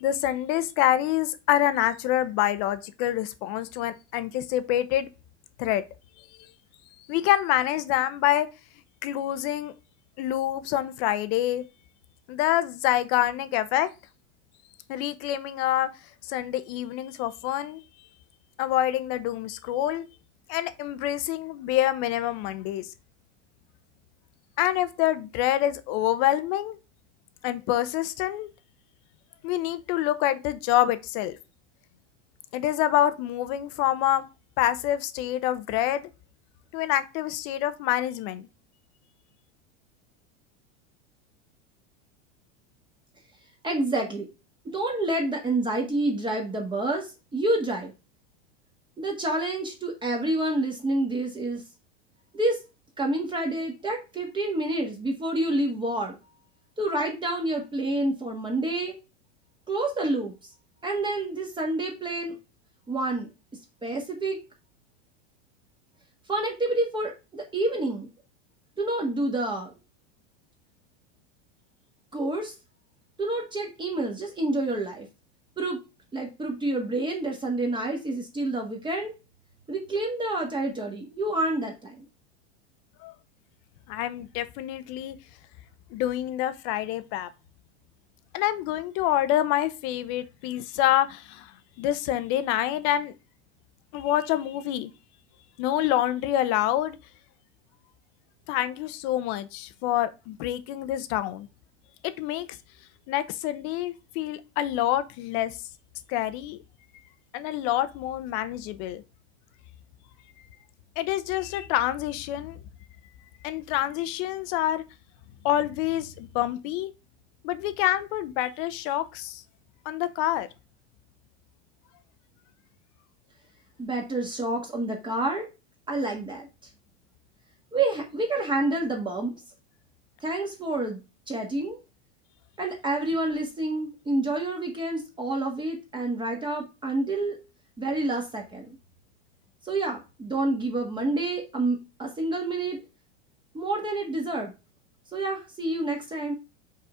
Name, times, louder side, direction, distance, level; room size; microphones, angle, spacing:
voice 1, 0.0-5.1 5.6-5.8 7.1-8.5 9.0-9.7 10.2-11.6 12.3-13.9 14.9-15.9 16.2-17.8 18.6-20.1 20.5-22.9 24.6-26.8 27.4-28.5 29.4-31.4 32.5-34.2 34.6-36.1 36.7-38.5 83.0-83.1 83.9-85.1 85.9-87.3 88.3-91.5 91.8-93.1 93.9-94.9 95.6-97.0 98.5-101.5 102.0-102.5 103.1-105.6 106.1-106.6 107.3-109.0 111.0-112.6 113.4-114.8 115.4-116.9 117.4-119.4 119.8-120.5, left 13 dB, 50° left, 0.9 m, -26 dB
voice 2, 43.6-44.3 44.6-47.9 49.0-51.6 52.3-52.6 53.0-56.2 56.8-59.0 59.7-60.3 60.8-62.3 62.9-63.3 63.8-64.4 66.3-68.1 68.8-69.7 72.1-72.5 73.2-75.1 75.6-75.8 76.1-79.1 79.7-82.0 123.8-125.5 125.9-126.5 127.7-129.3 130.2-131.0 131.3-131.8 132.6-137.4 137.8-138.8 139.6-142.8 143.5-144.5 145.1-146.3, right 2 dB, 15° right, 1.5 m, -28 dB
5.7 x 4.0 x 5.0 m
supercardioid pair, 135°, 34 cm